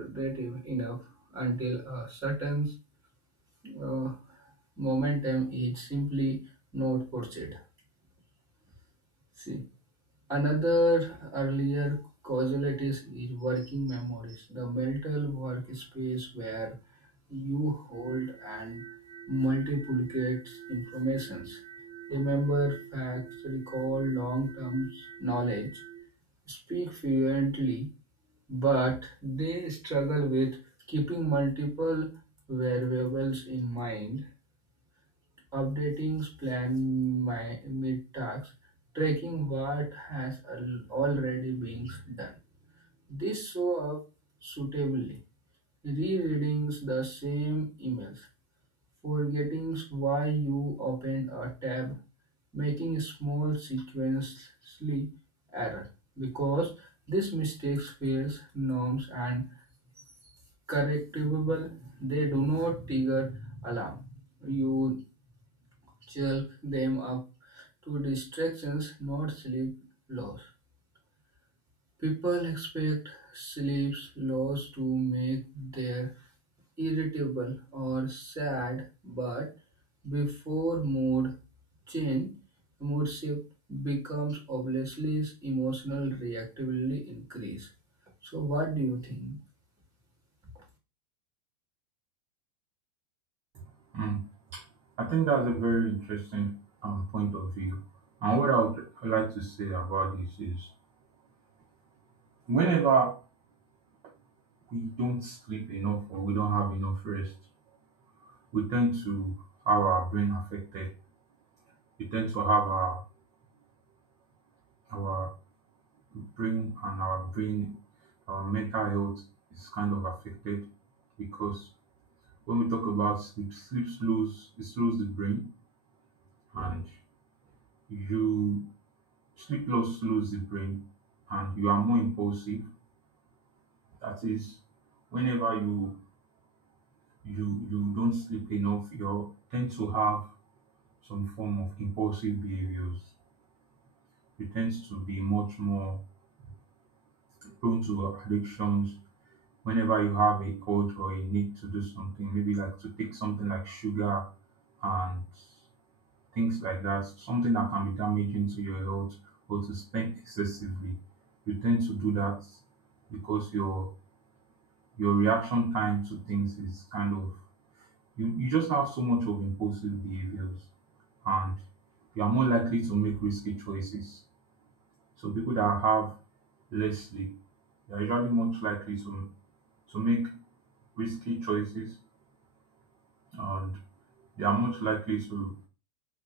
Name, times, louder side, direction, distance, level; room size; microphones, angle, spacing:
voice 1, 0.0-2.7 3.6-4.2 4.8-6.4 6.7-7.6 9.4-9.6 10.3-16.7 17.3-18.8 19.3-21.6 22.1-25.7 26.5-27.9 28.5-30.6 30.9-32.1 32.5-34.3 35.5-38.5 38.9-42.4 43.1-44.0 44.4-45.2 45.8-48.3 49.0-52.0 52.5-55.1 55.5-55.8 56.2-59.5 60.0-60.1 60.7-65.0 66.1-67.2 67.5-69.7 70.1-70.5 72.0-76.1 76.8-79.5 80.0-81.3 81.9-82.3 82.8-83.4 83.7-87.7 88.3-89.4, right 2 dB, 15° right, 1.8 m, -31 dB
sound 1, 17.9-26.0, right 9 dB, 70° right, 0.8 m, -47 dB
voice 2, 95.0-96.5 96.8-97.8 98.2-100.7 102.5-103.2 104.7-107.3 108.2-109.3 109.6-110.9 112.0-113.0 114.9-115.3 116.1-117.8 118.3-119.2 119.5-120.7 121.2-121.7 122.5-125.5 126.5-127.0 127.9-128.7 129.4-130.8 131.3-132.7 134.0-134.6 135.1-136.0 137.2-140.3 141.1-143.0 144.4-146.0 147.4-149.0 149.6-154.3 154.8-155.4 156.3-159.1 159.5-161.0 161.5-162.6 163.1-163.9 165.0-167.4 168.2-170.6 171.2-171.5 172.2-174.2 175.2-176.2 176.7-177.4 177.9-179.3 179.9-180.4 181.0-182.0 183.3-183.8 184.4-185.5, right 4 dB, 35° right, 0.7 m, -30 dB
4.2 x 2.1 x 2.6 m
supercardioid pair, 130°, 20 cm